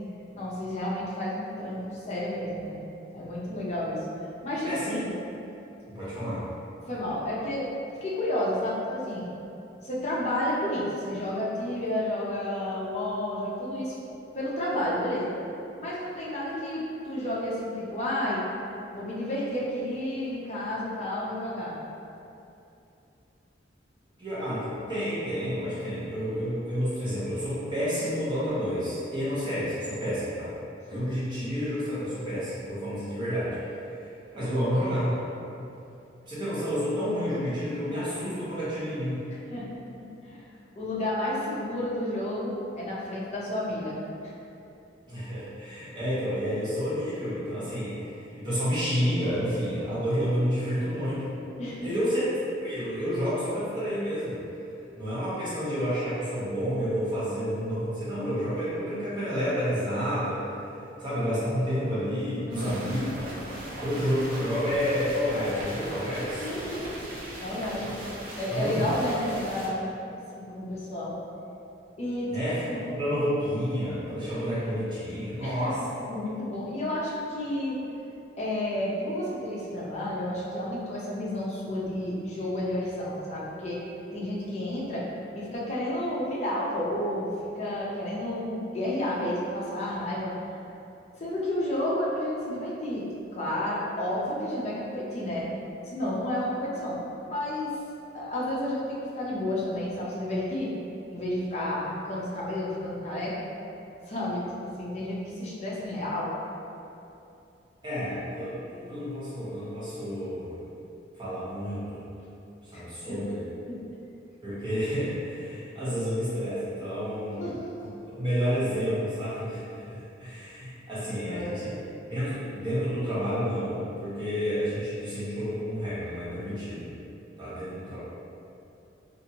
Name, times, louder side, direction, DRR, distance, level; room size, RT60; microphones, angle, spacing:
voice 1, 0.3-2.8 3.1-4.0 4.4-5.1 6.1-6.3 6.9-7.7 8.0-9.3 9.8-14.0 14.3-15.3 15.8-18.4 18.9-21.8 30.9-31.1 39.5-39.8 40.2-40.4 40.8-44.3 51.6-51.9 62.5-62.9 66.4-67.0 67.4-67.9 68.4-69.9 70.3-71.2 72.0-72.4 72.7-72.8 75.4-77.8 78.4-83.8 84.1-85.1 85.3-90.3 91.2-93.0 93.3-95.5 95.8-97.8 98.1-100.7 101.1-103.4 104.1-106.3 112.7-113.3 117.4-117.7 121.2-121.8, left 1 dB, 35° left, -6 dB, 0.5 m, -31 dB
voice 2, 4.6-5.0 5.9-6.4 24.2-30.5 30.9-33.6 33.9-34.0 34.3-35.1 36.3-39.2 45.1-51.3 51.8-52.2 52.6-54.4 55.0-60.5 61.0-63.0 63.8-66.5 67.8-67.9 68.5-68.9 72.3-75.8 107.8-110.6 111.1-112.0 112.6-113.4 114.4-117.5 118.1-121.7 122.1-126.9 127.4-128.0, equal, 25° right, -12 dB, 1.0 m, -30 dB
sound 1, 62.5-69.7, right 1 dB, 50° right, 0.5 m, -39 dB
2.7 x 2.5 x 2.8 m, 2.8 s
head